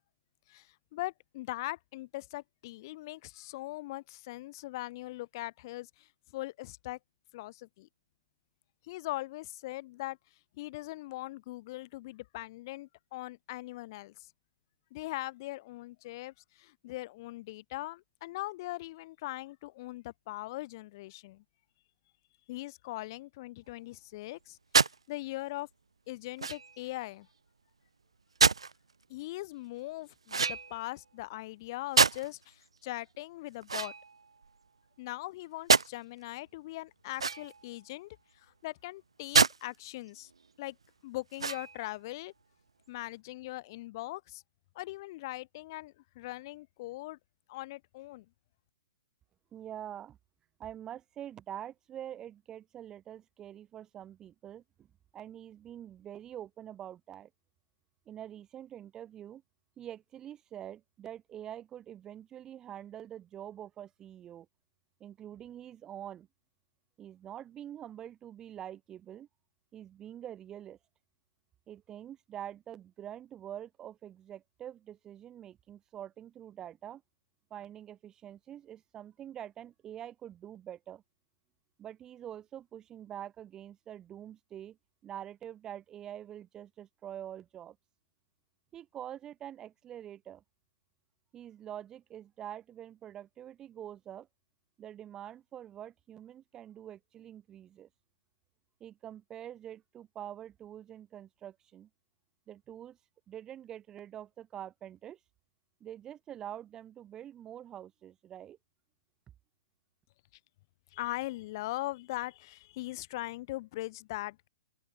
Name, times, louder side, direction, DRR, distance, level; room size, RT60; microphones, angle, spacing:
voice 1, 0.5-7.0 7.3-7.9 8.8-10.2 10.6-14.3 14.9-21.4 22.5-24.6 25.1-25.7 26.1-27.3 29.1-33.9 35.0-40.3 40.6-40.8 41.0-42.3 42.9-44.4 44.8-47.2 47.5-48.3 110.9-114.5, left 18 dB, 45° left, 5.0 m, -40 dB
sound 1, 24.7-25.0 26.4-26.8 28.4-28.7 30.3-30.9 31.9-32.4 33.6-34.5 35.7-35.9 37.1-37.7 39.3-39.6 40.1-40.2 41.3-41.9, right 5 dB, 80° right, 0.8 m, -26 dB
voice 2, 49.5-50.2 50.6-54.6 55.1-57.3 58.1-59.4 59.8-64.5 65.0-66.3 67.0-69.3 69.7-70.8 71.7-77.0 77.5-81.0 81.8-84.8 85.0-87.8 88.7-90.4 91.3-94.3 94.8-97.9 98.8-101.9 102.5-103.0 103.3-105.2 105.8-108.6, right 10 dB, 20° right, 1.4 m, -45 dB
open air
figure-of-eight pair, 115°, 3 cm